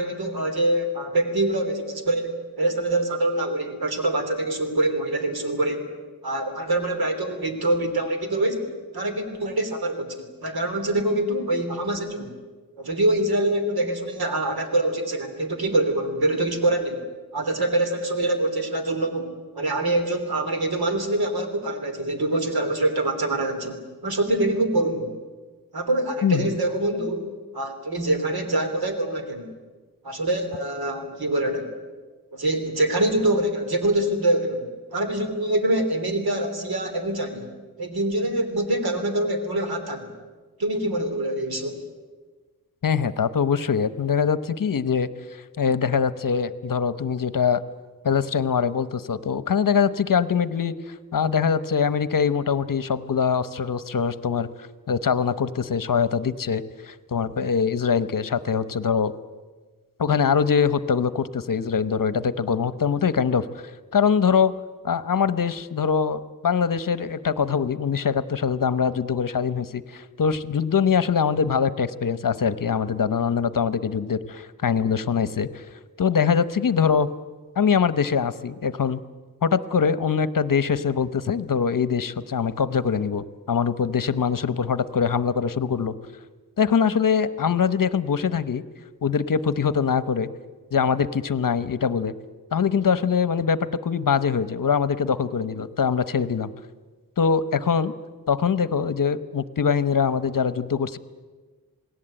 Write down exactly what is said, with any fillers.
কিন্তু যে ব্যক্তিগুলো রয়েছে বিশেষ করে যারা সাধারণ নাগরিক বা ছোট বাচ্চা থেকে শুরু করে মহিলা থেকে শুরু করে আর তার মানে প্রায়ত বৃদ্ধ বৃদ্ধা অনেক কিন্তু রয়েছে, তারা কিন্তু অনেকটাই সাফার করছে। তার কারণ হচ্ছে দেখো কিন্তু ওই হামাসের জন্য, যদিও ইসরায়েলের একটু দেখে শুনে আঘাত করা উচিত সেখানে, কিন্তু কি করবে বলবো, বেরোতে কিছু করার নেই। আর তাছাড়া প্যালেস্টাইনের সঙ্গে যেটা করছে সেটার জন্য মানে আমি একজন মানে একজন মানুষ হিসেবে আমার খুব খারাপ আছে যে দু বছর চার বছর একটা বাচ্চা মারা যাচ্ছে, মানে সত্যি দেখে খুব করবো। তারপরে আরেকটা জিনিস দেখো বন্ধু, তুমি যেখানে যার কোথায় করো না কেন, আসলে কি বলে যে যেখানে যুদ্ধ করে কেন, যে কোনো দেশ যুদ্ধ হয়ে গেল, তার পিছনে আমেরিকা, রাশিয়া এবং চাইনা, এই তিনজনের মধ্যে কারো না কারো একটু হলে হাত থাকবে। তুমি কি মনে করবে এই বিষয়ে? হ্যাঁ হ্যাঁ, তা তো অবশ্যই। এখন দেখা যাচ্ছে কি যে এ, দেখা যাচ্ছে ধরো তুমি যেটা প্যালেস্টাইন ওয়ারে বলতেছো, তো ওখানে দেখা যাচ্ছে কি আলটিমেটলি দেখা যাচ্ছে আমেরিকাই মোটামুটি সবগুলা অস্ত্র অস্ত্র তোমার আহ, চালনা করতেছে, সহায়তা দিচ্ছে তোমার এ, ইসরায়েলকে। সাথে হচ্ছে ধরো ওখানে আরো যে হত্যাগুলো করতেছে ইসরায়েল, ধরো এটা তো একটা গণহত্যার মতোই কাইন্ড অফ। কারণ ধরো আ- আমার দেশ ধরো বাংলাদেশের একটা কথা বলি, উনিশশো একাত্তর সালে তো আমরা যুদ্ধ করে স্বাধীন হয়েছি। তো স- যুদ্ধ নিয়ে আসলে আমাদের ভালো একটা এক্সপিরিয়েন্স আছে আর কি, আমাদের দাদা নানারা তো আমাদেরকে যুদ্ধের কাহিনীগুলো শোনাইছে। তো দেখা যাচ্ছে কি ধরো আমি আমার দেশে আছি এখন, হঠাৎ করে অন্য একটা দেশ এসে বলতেছে ধরো এই দেশ হচ্ছে আমি কবজা করে নিব, আমার উপর দেশের মানুষের উপর হঠাৎ করে হামলা করা শুরু করলো। তো এখন আসলে আমরা যদি এখন বসে থাকি ওদেরকে প্রতিহত না করে, যে আমাদের কিছু নাই এটা বলে, তাহলে কিন্তু আসলে মানে ব্যাপারটা খুবই বাজে হয়ে যায়। ওরা আমাদেরকে দখল করে নিল, তা আমরা ছেড়ে দিলাম। তো এখন তখন দেখো যে মুক্তিবাহিনীরা আমাদের যারা যুদ্ধ করছে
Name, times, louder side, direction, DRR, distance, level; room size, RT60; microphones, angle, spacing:
voice 1, 0.0-5.9 6.2-12.4 12.8-17.0 17.3-25.2 25.7-27.3 27.5-29.5 30.0-31.7 32.3-37.5 37.8-40.1 40.6-41.8, right 1 dB, 85° right, 6 dB, 3.5 m, -25 dB
voice 2, 26.2-26.5 42.8-47.6 48.0-54.5 54.9-59.1 60.0-64.5 64.8-75.6 76.0-77.1 77.6-79.0 79.4-85.9 86.6-88.6 89.0-90.3 90.7-92.1 92.5-96.5 97.2-97.9 98.3-101.0, left 6 dB, 60° left, 15 dB, 1.0 m, -23 dB
28.0 x 19.0 x 9.0 m, 1.4 s
wide cardioid pair, 130°, 36 cm